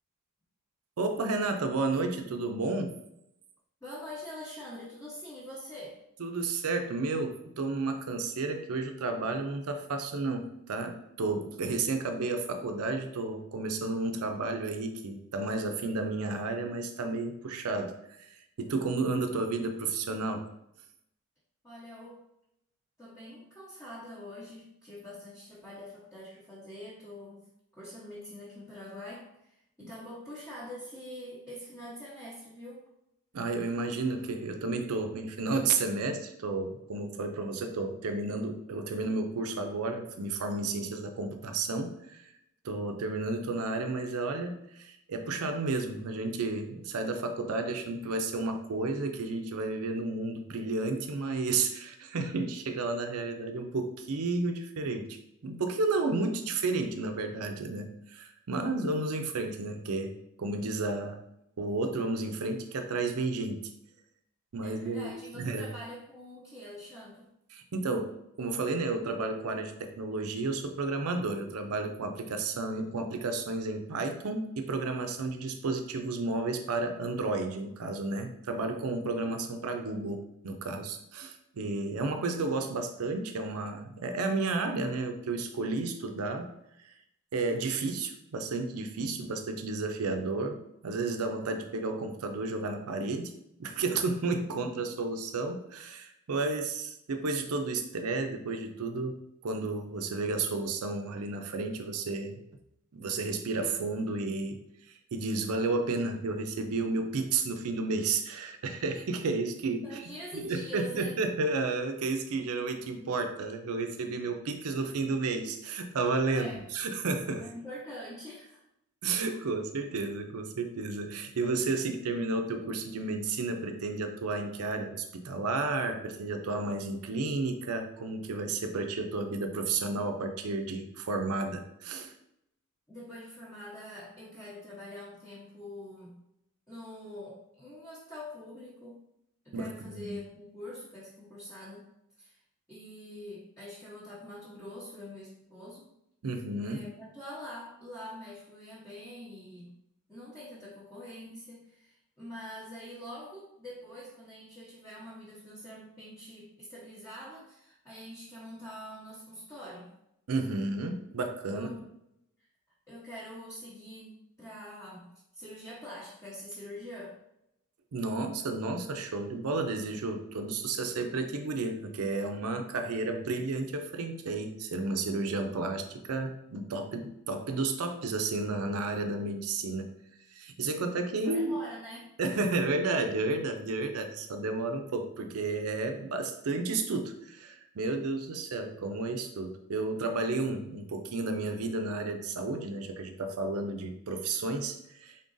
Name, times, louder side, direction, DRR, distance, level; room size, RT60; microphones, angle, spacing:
voice 1, 1.0-2.9 6.2-20.4 29.8-29.9 33.3-42.3 42.6-55.2 55.4-61.2 61.6-63.6 64.5-65.7 67.5-68.1 68.4-86.5 86.8-86.9 87.3-93.3 93.6-99.2 99.4-102.4 102.9-104.6 105.1-110.0 110.3-116.5 116.7-117.5 119.0-132.1 139.5-140.2 146.2-146.8 160.3-161.7 167.9-179.9 180.3-181.5 182.2-195.2, right 3 dB, 80° right, 6 dB, 0.5 m, -32 dB
voice 2, 3.8-6.0 21.6-22.3 23.0-27.5 27.7-32.9 64.6-67.3 109.8-111.2 116.3-116.6 117.4-118.6 132.9-136.2 136.7-139.0 139.4-141.9 142.2-142.4 142.7-145.9 146.6-149.8 150.1-159.9 161.5-161.8 162.9-167.2 181.2-182.4, left 1 dB, 10° left, -9 dB, 0.9 m, -45 dB
3.8 x 3.8 x 2.6 m, 0.80 s
head